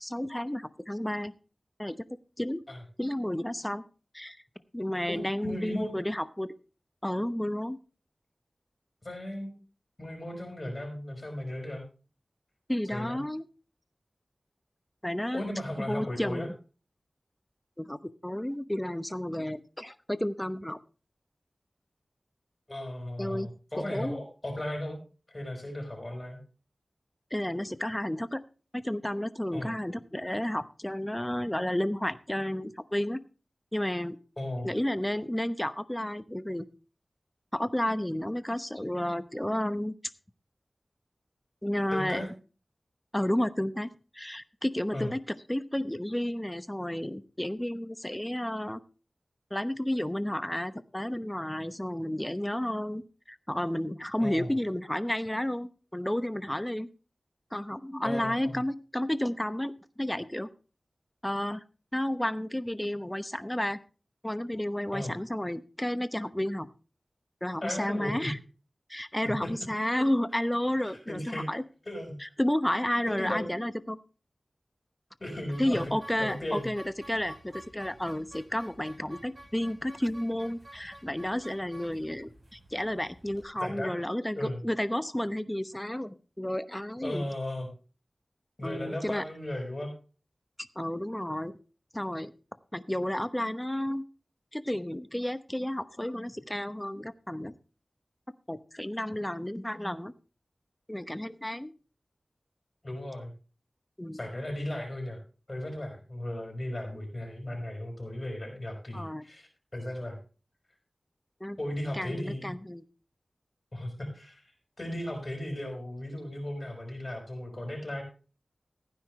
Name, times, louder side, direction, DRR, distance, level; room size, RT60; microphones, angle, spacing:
voice 1, 0.0-1.3 1.8-1.9 2.4-2.6 3.0-3.8 4.1-4.4 4.7-6.5 7.0-7.8 12.7-13.5 15.0-15.4 15.9-16.5 17.8-20.8 23.2-23.5 23.8-24.2 27.3-28.4 28.7-33.2 33.7-34.2 34.6-36.7 37.5-39.9 41.6-42.2 43.1-43.9 44.1-45.2 45.5-48.8 49.5-53.0 53.3-56.9 57.5-60.5 61.2-61.6 61.9-63.8 64.2-66.7 67.4-68.4 68.9-71.6 72.2-74.0 75.6-87.3 88.6-89.2 90.6-91.6 91.9-92.3 92.7-94.0 94.5-97.5 98.5-100.1 100.9-101.7 104.0-104.2 108.9-109.3 111.4-111.6 111.9-112.8, left 1 dB, 15° left, 13 dB, 0.9 m, -31 dB
voice 2, 5.1-6.0 9.0-9.5 10.0-11.8 12.9-13.2 15.3-16.5 22.7-25.0 25.3-26.4 29.5-29.7 34.4-34.7 41.9-42.3 44.9-45.1 54.2-54.5 58.0-58.6 64.9-65.1 67.6-68.3 69.2-69.5 69.9-70.0 70.8-71.5 71.9-72.2 73.0-73.6 75.2-75.9 76.2-76.7 83.6-83.9 84.4-84.6 87.0-87.7 88.6-89.9 102.8-103.3 104.1-105.2 105.5-110.2 111.6-112.5 113.7-114.4 114.8-118.0, left 1 dB, 40° left, 3 dB, 5.0 m, -36 dB
Day Clown Horn, 75.5-83.5, right 1 dB, 50° right, 7.6 m, -51 dB
15.5 x 9.7 x 3.2 m, 0.35 s
wide cardioid pair, 50°, 0 cm